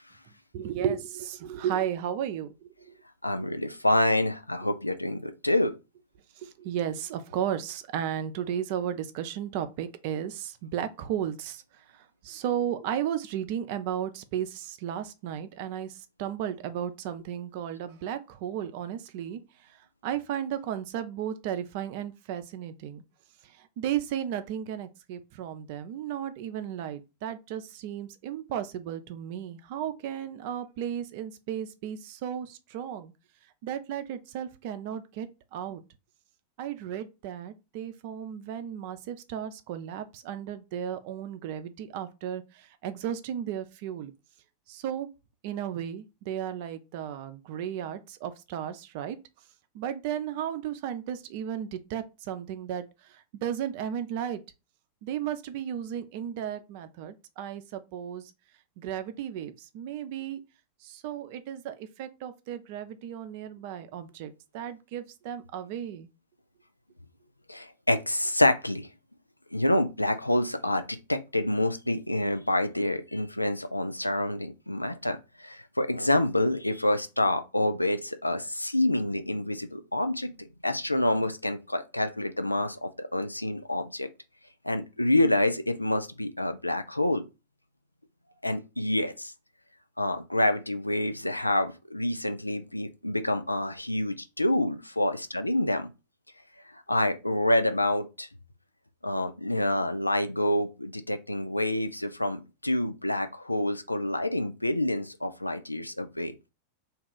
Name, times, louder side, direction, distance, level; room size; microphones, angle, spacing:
voice 1, 0.5-2.7 6.4-11.6 11.9-19.4 20.0-23.0 23.8-33.1 33.6-35.8 36.6-44.1 44.7-45.1 45.4-49.2 49.7-52.9 53.1-54.4 55.0-58.2 58.8-60.4 60.8-66.1, right 9 dB, 50° right, 0.5 m, -34 dB
voice 2, 3.2-5.8 67.5-68.9 69.5-84.1 84.6-87.2 88.4-89.3 90.0-95.9 96.9-98.3 99.0-106.3, left 1 dB, 85° left, 0.4 m, -27 dB
2.7 x 2.3 x 3.7 m
figure-of-eight pair, 90°, 0 cm